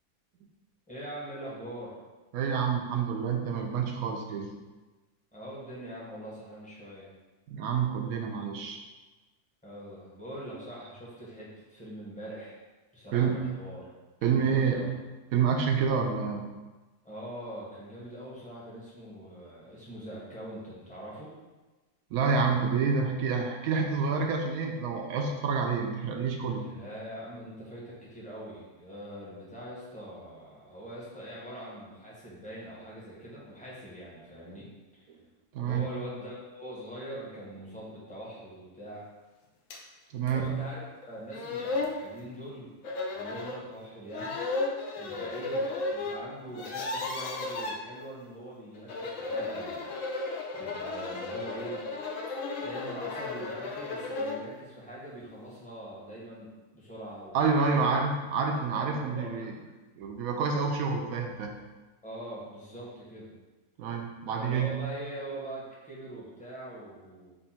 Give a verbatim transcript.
ايه يا عم، ايه الاخبار؟ ايه يا عم، الحمد لله. انت ما تبانش خالص كده. اهو الدنيا يا عم، والله سحلان شويه. يا عم كلنا معلش. يلا بقول لك صح، شفت حته فيلم امبارح. بصراحه كان فيلم حوار. فيلم كان جامد ايه؟ قوي. فيلم اكشن كده ولا؟ اه كان جامد قوي بصراحه، كان اسمه آه، اسمه ذا اكاونتنت، تعرفه؟ لا يا عم، طب ايه ده؟ احكي احكي لي حته صغيره كده، عشان ايه لو عاوز اتفرج عليه ما تحرقليش كله. لا يا عم، انت فايتك كتير قوي. آه، البتاع يا اسطى. هو يا اسطى ايه، عباره عن محاسب باين او حاجه زي كده، محاسب يعني، فاهمني؟ وهو تمام. الواد ده وهو صغير كان مصاب بالتوحد وبتاع. فهو انت تمام. عارف الناس المتوحدين دول، اللي هو مرض توحد يعني، بيبقى ايه، بيبقى عنده حتة كده برضه حلوة ان هو بيركز في حاجة معينة. بيبقى اللي هو ايه، دايما عصبي وعارف ايه، بس لما بيركز في حاجة بيخلصها دايما بسرعة ايوه ايوه، وكده. عارف عارف ان عارف ان اه بي- بيبقى كويس قوي في شغله. فاهم فاهم. اه بالظبط كده. طيب بعدين فاللي هو ايه؟ بقى ايه، هو بقى كبر وبتاع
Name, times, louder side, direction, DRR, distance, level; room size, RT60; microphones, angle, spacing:
voice 1, 0.9-2.0 5.3-7.1 9.6-12.6 12.9-13.9 14.2-14.9 17.0-21.3 26.5-34.7 34.9-35.1 35.6-39.1 40.3-42.7 43.1-44.4 45.0-49.9 50.5-51.8 52.6-57.9 58.5-59.5 62.0-63.3 64.3-67.3, right 1 dB, 5° left, -7 dB, 0.9 m, -43 dB
voice 2, 2.3-4.5 7.5-8.8 13.1-13.4 14.2-14.8 15.3-16.5 22.1-26.7 35.1-35.2 35.5-35.9 40.1-40.5 57.3-59.5 60.0-61.5 63.8-64.8, right 5 dB, 70° right, 3 dB, 0.9 m, -28 dB
sound 1, 39.7-39.8 40.3-40.4 41.0-41.1 41.3-42.0 42.8-43.6 44.1-46.2 46.4-47.7 48.7-54.5, left 3 dB, 65° left, 0.9 m, -34 dB
4.5 x 2.5 x 4.3 m, 1.2 s
omnidirectional pair, 1.7 m